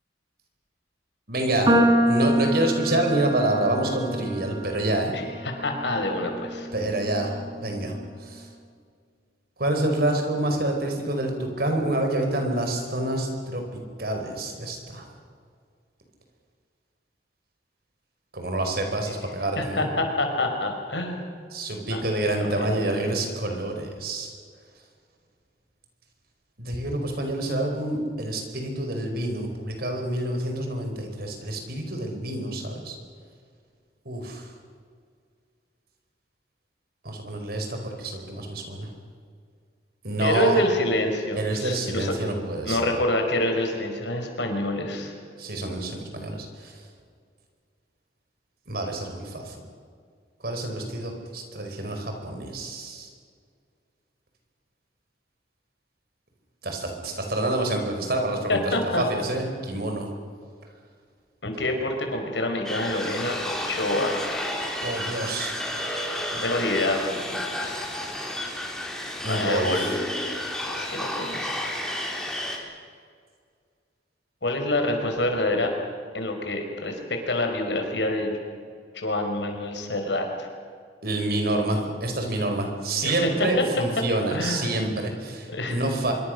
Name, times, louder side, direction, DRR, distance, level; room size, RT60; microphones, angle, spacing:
voice 1, 1.3-5.2 6.7-7.9 8.2-8.5 9.6-15.0 18.3-19.9 21.5-24.3 26.6-33.0 34.0-34.5 37.0-38.9 40.0-40.6 41.3-42.9 45.4-46.7 48.7-49.5 50.4-53.1 56.6-60.1 64.8-65.5 69.2-69.9 81.0-86.1, right 1 dB, 60° right, 3 dB, 4.8 m, -27 dB
sound 1, 1.7-8.0, right 1 dB, 25° right, 3.9 m, -26 dB
voice 2, 5.1-6.7 19.1-19.2 19.6-21.2 21.9-22.0 22.4-22.7 40.2-42.2 42.6-45.1 58.5-59.0 61.4-64.3 66.3-67.4 69.3-69.9 70.8-71.6 74.4-75.7 76.1-78.3 78.9-80.5 83.0-83.3 84.3-84.7 85.5-85.8, left 1 dB, 85° left, 4 dB, 4.9 m, -27 dB
sound 2, 62.6-72.6, left 1 dB, 5° left, 3.8 m, -31 dB
25.5 x 23.5 x 6.6 m, 2.1 s
head